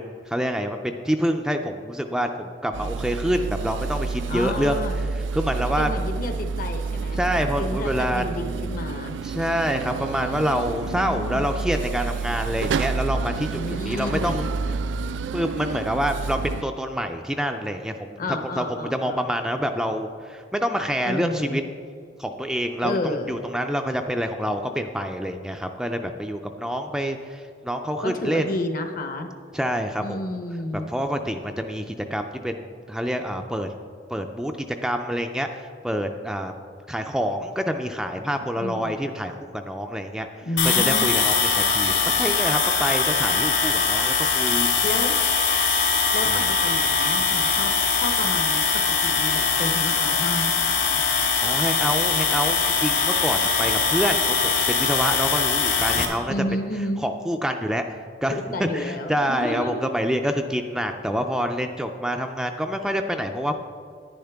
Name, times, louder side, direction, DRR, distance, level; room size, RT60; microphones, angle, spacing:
voice 1, 0.0-4.8 5.3-5.9 7.2-8.2 9.2-14.4 15.3-18.2 18.6-21.6 22.2-23.0 23.3-28.5 29.5-30.2 30.9-33.7 34.1-34.5 34.8-36.5 36.9-40.3 40.6-44.7 46.3-46.5 51.4-56.3 57.0-57.8 58.2-63.6, equal, 5° right, 4 dB, 0.3 m, -27 dB
sound 1, 2.7-16.6, right 4 dB, 85° right, 0.3 m, -29 dB
voice 2, 4.3-4.9 5.8-7.2 7.5-9.2 10.9-11.5 13.5-14.5 18.2-19.3 21.0-21.6 22.8-23.4 28.0-29.3 30.0-30.9 38.6-38.9 40.4-41.1 44.8-45.1 46.1-50.6 50.9-51.0 56.3-57.1 58.3-59.9, left 1 dB, 50° left, 6 dB, 0.8 m, -31 dB
sound 2, 40.6-56.0, left 5 dB, 85° left, 1.4 m, -22 dB
10.5 x 10.0 x 3.4 m, 2.2 s
head